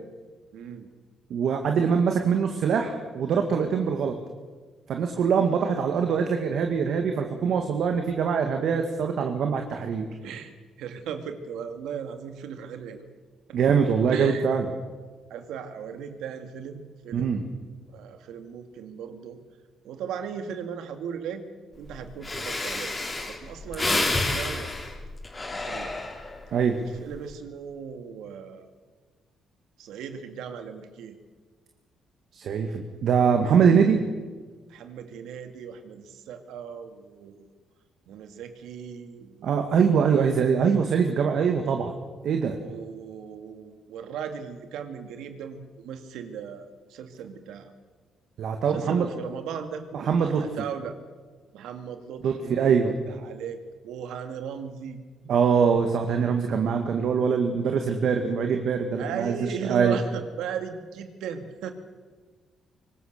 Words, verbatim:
وعادل امام مسك منه السلاح وضرب طلقتين بالغلط، فالناس كلها انبطحت على الارض وقالت لك ارهابي ارهابي، فالحكومه وصل لها ان في جماعه ارهابيه استولت على مجمع التحرير. والله العظيم فيلم حلو يعني. جامد والله، جامد فعلا. هسه اوريك تاني فيلم فيلم آه فيلم ممكن برضه، وطبعا اي فيلم انا حقوله لك انت حتكون تتفرج عليه، اصلا ايوه الفيلم اسمه صعيدي في الجامعه الامريكيه. صعيدي في ده محمد هنيدي؟ محمد هنيدي واحمد السقا ومنى زكي. اه ايوه ايوه ايوه ايوه صعيدي في الجامعه، ايوه طبعا. ايه ده؟ والراجل اللي كان من قريب ده ممثل مسلسل بتاع العتاوله محمد في رمضان ده، محمد لطفي. محمد لطفي ايوه عليك. وهاني رمزي. اه صح، هاني رمزي كان معاهم، كان اللي هو الولد المدرس البارد، المعيد البارد ده. ايوه بارد جدا.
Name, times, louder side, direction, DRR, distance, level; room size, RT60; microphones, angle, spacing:
voice 1, 0.5-0.9 9.2-9.9 10.2-10.5 10.8-13.1 13.5-13.6 14.1-14.5 15.3-17.4 17.9-19.4 19.8-21.4 21.8-24.8 25.5-26.0 26.8-28.7 29.8-31.2 34.7-37.5 38.1-39.8 42.6-47.7 48.6-49.9 50.2-51.0 51.5-55.0 59.0-61.7, right 7 dB, 85° right, 7 dB, 2.1 m, -37 dB
voice 2, 1.3-4.2 4.9-10.1 13.5-14.7 17.1-17.4 26.5-26.8 32.3-34.0 39.4-41.9 42.2-42.6 48.4-49.1 49.9-50.4 52.2-52.9 55.3-59.3 59.7-60.0, right 6 dB, 70° right, 5 dB, 1.9 m, -23 dB
Breathing, 21.9-22.0 22.2-26.5 27.0-27.3, left 2 dB, 25° left, 4.4 m, -29 dB
23.5 x 19.5 x 6.7 m, 1.4 s
cardioid pair, 90°, 0 cm